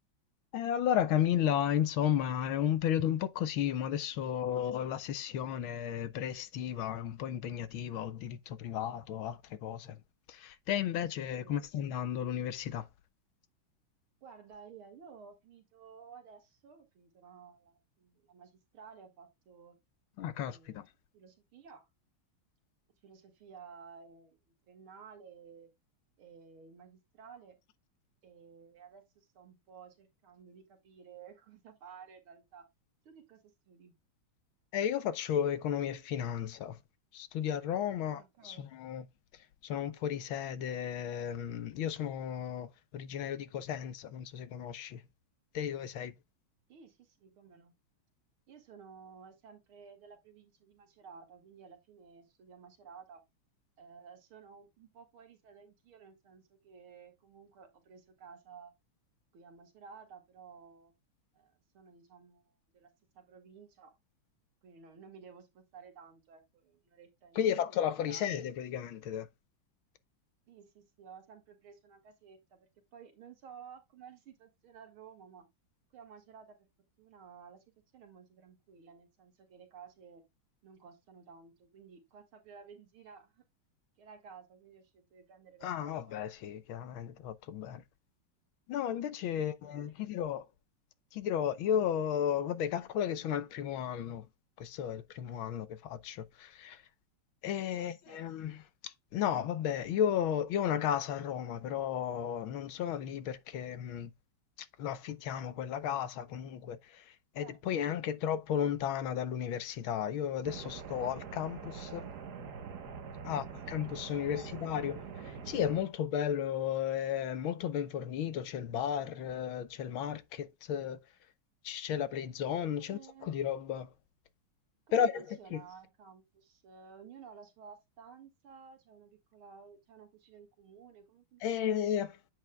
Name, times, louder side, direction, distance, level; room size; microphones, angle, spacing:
voice 1, 0.5-10.0 10.3-12.9 20.2-20.9 34.7-36.8 37.1-39.0 39.6-45.0 45.5-46.1 67.3-69.3 85.6-87.8 88.7-90.4 91.1-94.3 94.6-96.8 97.4-104.1 104.6-112.0 113.2-121.0 121.6-123.9 124.9-125.6 131.4-132.2, left 9 dB, 80° left, 1.6 m, -34 dB
voice 2, 11.3-11.7 14.2-19.8 20.4-20.8 21.1-21.9 23.0-24.4 24.7-25.7 26.2-27.6 28.2-32.7 33.1-33.9 38.0-38.7 46.7-47.7 48.5-53.2 53.8-58.7 59.3-60.9 61.3-64.0 64.6-68.2 70.5-72.6 72.9-75.5 75.9-76.7 77.0-77.6 77.9-80.2 80.6-83.5 84.0-86.2 95.3-95.5 97.7-98.3 107.4-107.6 108.1-108.2 113.2-113.5 114.3-114.6 122.8-123.3 124.9-131.8, right 6 dB, 90° right, 2.6 m, -54 dB
sound 1, 110.4-115.8, right 6 dB, 55° right, 1.6 m, -44 dB
9.5 x 7.6 x 2.2 m
omnidirectional pair, 2.2 m